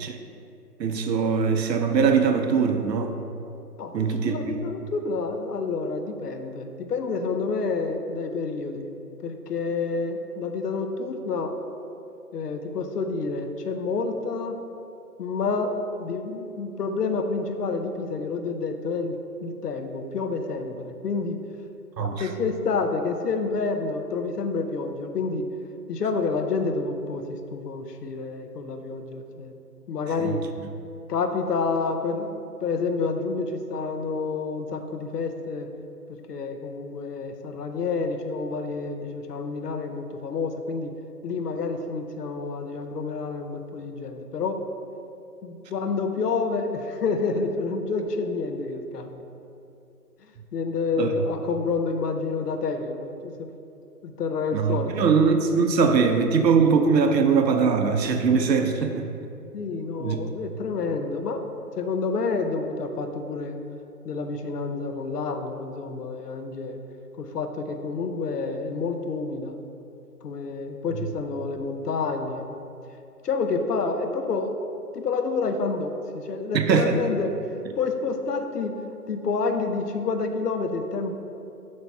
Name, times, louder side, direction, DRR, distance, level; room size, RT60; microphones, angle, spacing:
voice 1, 0.8-3.1 3.9-4.6 22.0-22.3 30.2-30.4 51.0-51.1 54.5-59.1 60.0-60.2 76.5-77.0, right 5 dB, 90° right, 6 dB, 0.7 m, -21 dB
voice 2, 3.8-8.9 9.2-11.6 12.3-14.6 15.2-19.2 19.4-21.4 22.0-25.5 25.9-29.6 29.9-30.4 31.1-35.7 36.1-40.9 41.2-44.6 45.4-49.2 50.5-53.5 54.0-55.2 59.5-61.4 61.8-63.6 64.0-66.8 67.2-69.5 70.2-72.5 73.2-74.7 74.9-77.3 77.8-78.7 79.1-81.1, left 4 dB, 70° left, 6 dB, 0.8 m, -29 dB
7.4 x 3.0 x 5.8 m, 2.7 s
hypercardioid pair, 175°, 49 cm